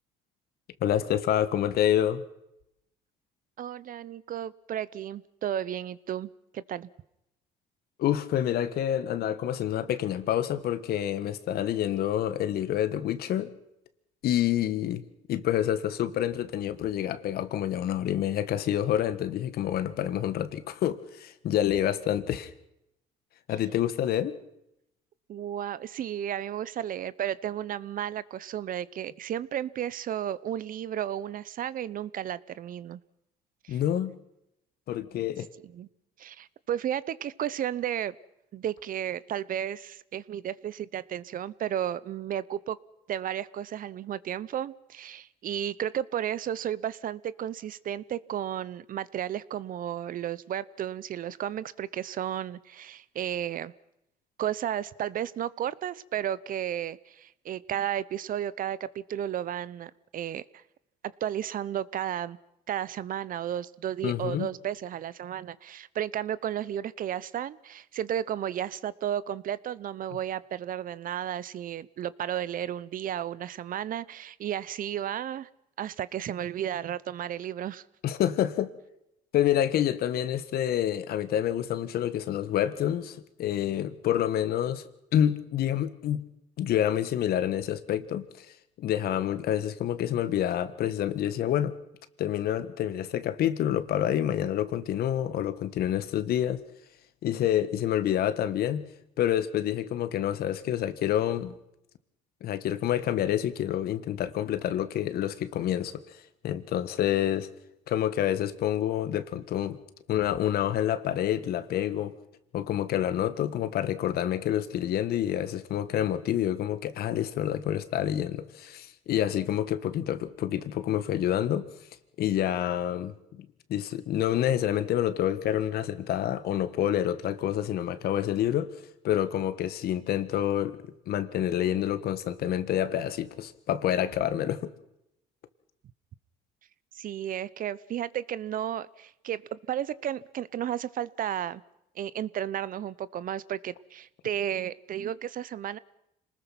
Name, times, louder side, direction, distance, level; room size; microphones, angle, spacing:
voice 1, 0.8-2.2 8.0-13.5 14.2-15.0 15.3-22.5 23.5-24.4 33.7-34.2 34.9-35.5 64.0-64.5 78.0-78.7 79.3-84.8 85.1-86.3 86.6-88.4 88.8-91.8 92.2-96.6 97.2-98.9 99.2-101.6 102.4-106.0 106.4-107.5 107.9-109.8 110.1-112.2 112.5-121.7 122.2-128.7 129.0-130.8 131.1-134.7, left 11 dB, 70° left, 1.6 m, -28 dB
voice 2, 3.6-6.9 25.3-33.0 33.6-33.8 35.6-35.9 36.2-38.1 38.5-42.8 43.1-53.7 54.4-60.6 61.2-62.4 62.7-75.5 75.8-77.8 136.9-141.6 141.9-145.8, right 10 dB, 55° right, 0.9 m, -33 dB
27.0 x 20.0 x 5.9 m
supercardioid pair, 80°, 17 cm